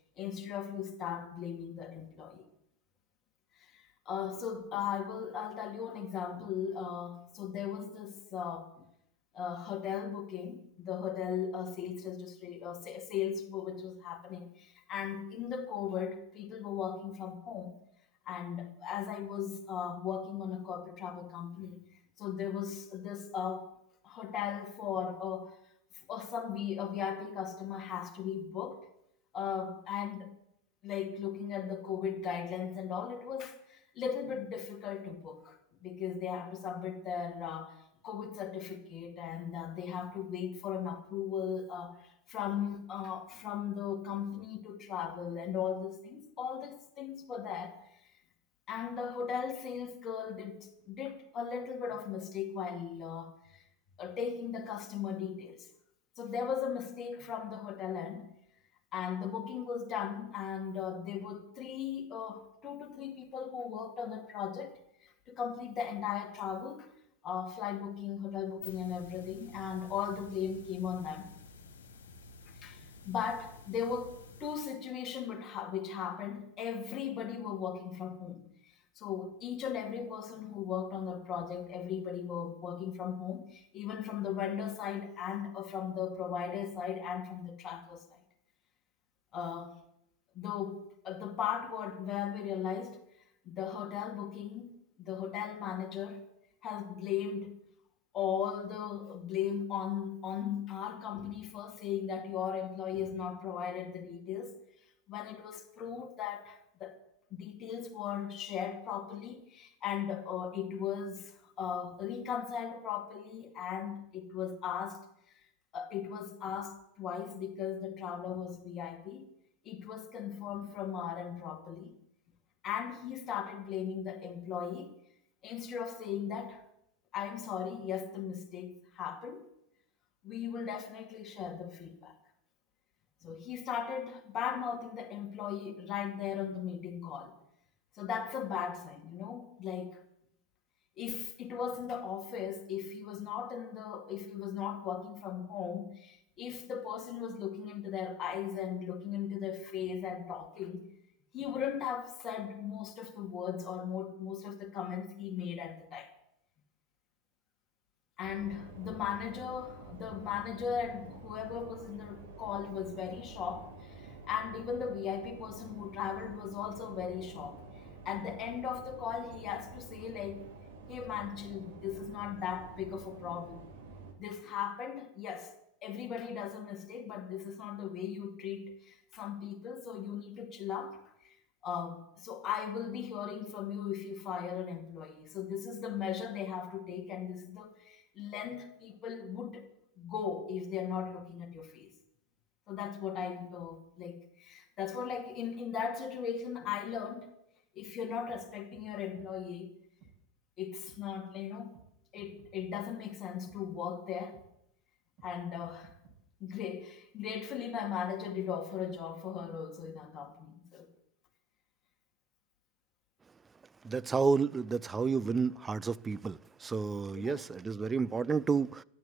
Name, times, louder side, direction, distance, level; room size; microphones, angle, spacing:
voice 1, 0.2-2.4 3.6-8.7 9.3-17.8 18.3-21.8 22.2-23.7 24.0-25.6 26.1-28.9 29.3-30.3 30.8-47.8 48.7-53.6 54.0-55.7 56.2-58.3 58.9-66.9 67.2-71.3 72.6-88.2 89.3-89.7 90.3-93.0 93.5-94.7 95.0-96.2 96.6-97.5 98.1-104.5 105.1-107.0 107.3-115.0 115.7-119.3 119.6-122.0 122.6-124.9 125.4-126.6 127.1-129.5 130.2-132.2 133.2-137.4 137.9-140.0 141.0-150.8 151.3-156.1 158.2-167.6 168.1-170.4 170.9-173.7 174.2-175.5 175.8-181.4 181.6-189.7 190.0-191.9 192.7-197.3 197.8-199.7 200.6-201.7 202.1-204.4 205.2-205.9 206.4-210.9 217.1-217.4, left 8 dB, 35° left, 2.2 m, -38 dB
sound 1, 68.4-74.5, left 3 dB, 75° left, 2.0 m, -52 dB
sound 2, 158.2-174.1, right 3 dB, 70° right, 3.0 m, -50 dB
sound 3, 198.3-198.4 198.7-198.9 199.1-199.3 200.0-200.1 200.9-201.0 201.7-201.9 202.2-202.7 203.5-203.6 204.3-204.5 205.2-205.3 205.6-206.2, right 6 dB, 50° right, 8.0 m, -57 dB
voice 2, 213.8-218.8, right 5 dB, 20° right, 0.5 m, -31 dB
13.0 x 11.5 x 8.0 m
hypercardioid pair, 90°, 0 cm